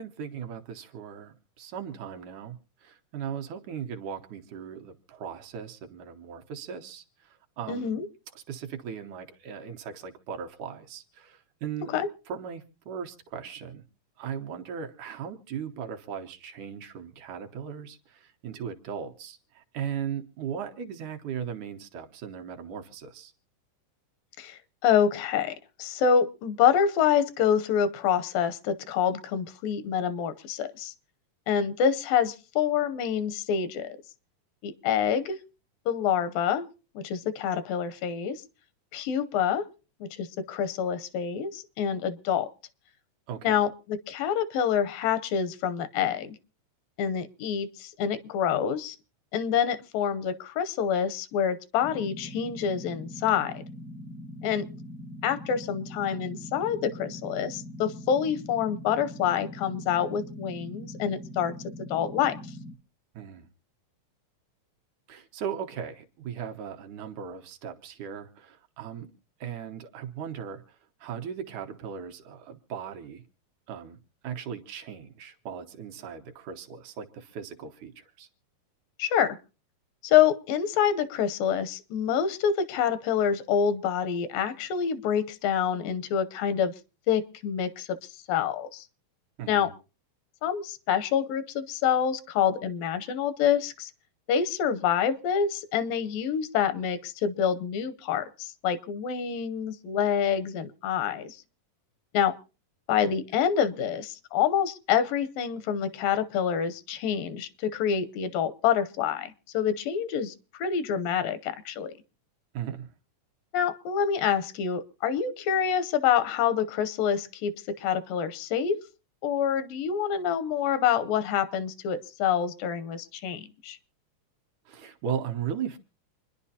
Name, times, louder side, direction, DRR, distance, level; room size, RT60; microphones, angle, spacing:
voice 1, 0.0-2.6 2.8-7.9 8.4-11.9 12.3-13.8 14.2-23.3 43.3-43.6 63.1-63.5 65.1-69.1 69.4-73.2 73.7-74.0 74.2-78.3 89.4-89.7 103.1-103.2 112.5-112.9 124.7-125.8, right 8 dB, 70° right, 4 dB, 2.3 m, -38 dB
voice 2, 7.7-8.1 11.9-12.1 24.4-30.9 31.5-34.0 34.6-35.4 35.9-36.7 37.0-38.4 38.9-39.7 40.0-42.5 43.4-46.4 47.0-49.0 49.3-53.5 54.4-54.7 55.2-61.5 61.9-62.3 79.0-79.4 80.0-86.7 87.1-87.9 88.3-88.9 89.5-89.7 90.4-93.9 94.3-101.4 102.1-102.3 102.9-111.9 113.5-117.5 117.8-118.8 119.2-123.8, left 8 dB, 85° left, 12 dB, 2.6 m, -27 dB
sound 1, 51.8-62.7, left 1 dB, 15° right, 0.6 m, -42 dB
27.5 x 10.5 x 2.8 m, 0.33 s
omnidirectional pair, 3.9 m